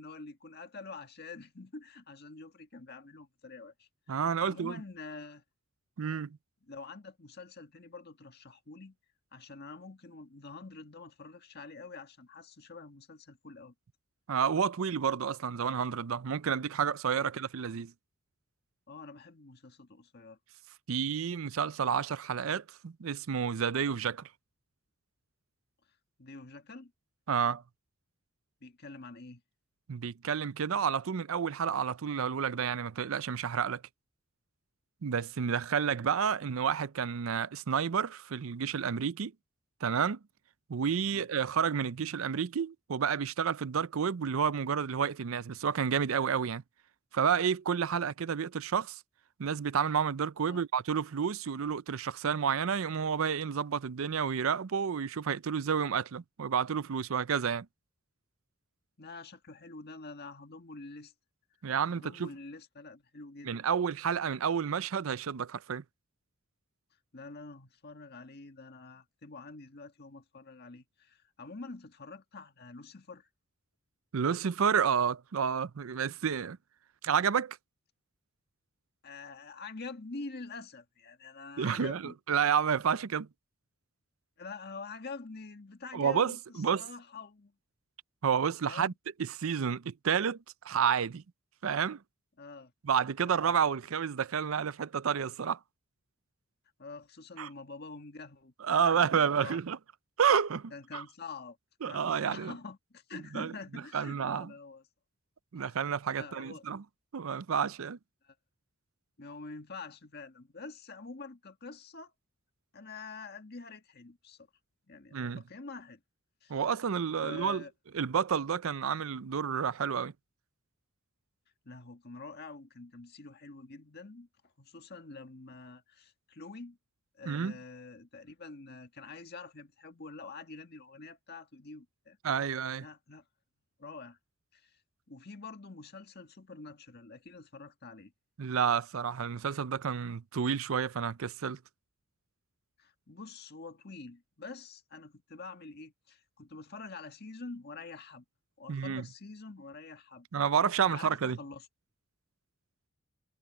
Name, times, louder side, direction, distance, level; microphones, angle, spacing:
voice 1, 0.0-5.4 6.7-8.9 9.3-13.7 18.9-20.4 26.2-26.9 28.6-29.4 41.0-41.3 50.4-50.6 59.0-61.1 61.9-63.5 67.1-73.3 79.0-82.1 84.4-87.5 88.6-88.9 92.4-92.7 93.2-93.5 96.8-99.6 100.7-101.6 101.8-104.8 105.6-105.8 106.1-106.6 108.2-108.3 109.2-112.1 112.7-114.5 114.9-116.0 116.4-116.6 117.2-117.7 121.6-126.8 127.1-132.2 132.8-133.3 133.8-134.2 134.5-134.8 135.1-138.1 142.8-148.2 148.6-150.3 150.9-151.7, left 3 dB, 50° left, 1.7 m, -46 dB
voice 2, 4.1-4.8 6.0-6.4 14.3-17.9 20.9-24.3 27.3-27.6 29.9-33.8 35.0-39.3 39.8-40.2 40.7-46.6 47.1-49.0 49.4-57.7 61.6-62.3 63.4-65.8 74.1-76.6 77.0-77.6 81.6-83.3 85.9-86.8 88.2-88.9 89.2-90.4 90.6-91.2 91.6-92.0 92.8-95.6 97.4-97.5 98.6-99.8 100.2-101.0 101.8-102.5 103.3-103.5 103.9-104.5 105.5-106.8 107.1-108.0 115.1-115.4 116.5-117.6 117.9-120.1 127.3-127.5 132.2-132.9 138.4-141.6 148.7-149.1 150.3-151.4, right 7 dB, 80° right, 0.5 m, -30 dB
head